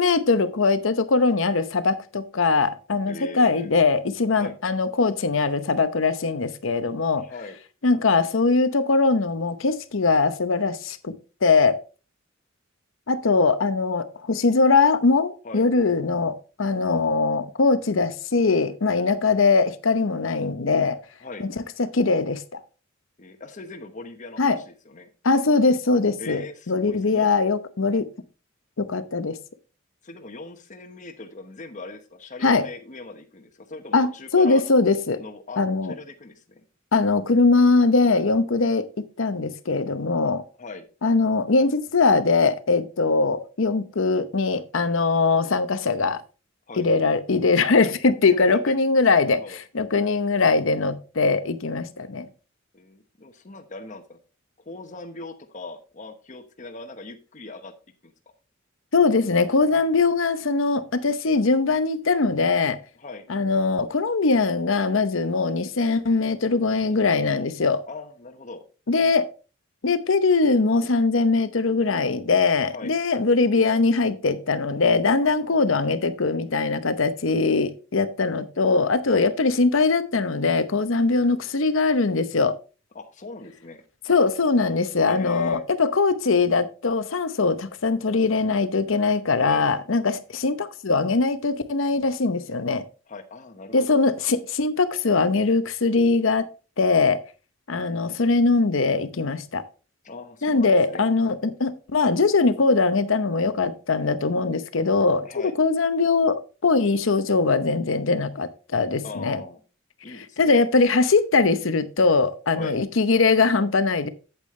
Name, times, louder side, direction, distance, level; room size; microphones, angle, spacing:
voice 1, 0.0-7.2 7.8-11.2 11.4-11.8 13.1-21.0 21.4-21.5 21.8-22.6 24.4-24.6 25.2-28.1 28.8-29.4 32.4-32.7 33.9-35.2 35.6-35.9 36.9-38.9 39.2-40.4 41.0-46.2 46.8-49.4 49.7-52.3 58.9-62.8 63.3-67.8 68.9-69.3 69.8-82.6 84.1-92.8 93.7-96.5 96.8-97.2 97.7-99.6 100.4-109.4 110.4-114.1, left 4 dB, 70° left, 0.8 m, -21 dB
voice 2, 3.1-3.7 4.4-4.5 7.2-7.6 15.4-15.7 21.2-21.5 23.2-25.1 26.2-27.3 30.0-34.6 35.2-36.6 40.6-40.9 46.7-46.9 48.3-48.8 49.2-49.6 52.7-54.2 54.6-57.7 58.0-58.1 63.0-63.3 67.3-67.5 67.9-68.6 72.7-72.9 75.2-75.6 79.1-79.3 82.9-83.8 85.1-85.6 89.3-89.7 93.1-94.0 100.0-101.1 105.2-105.6 109.0-109.6 110.0-110.6 112.5-112.8, left 3 dB, 40° left, 1.1 m, -40 dB
8.6 x 8.3 x 3.2 m
head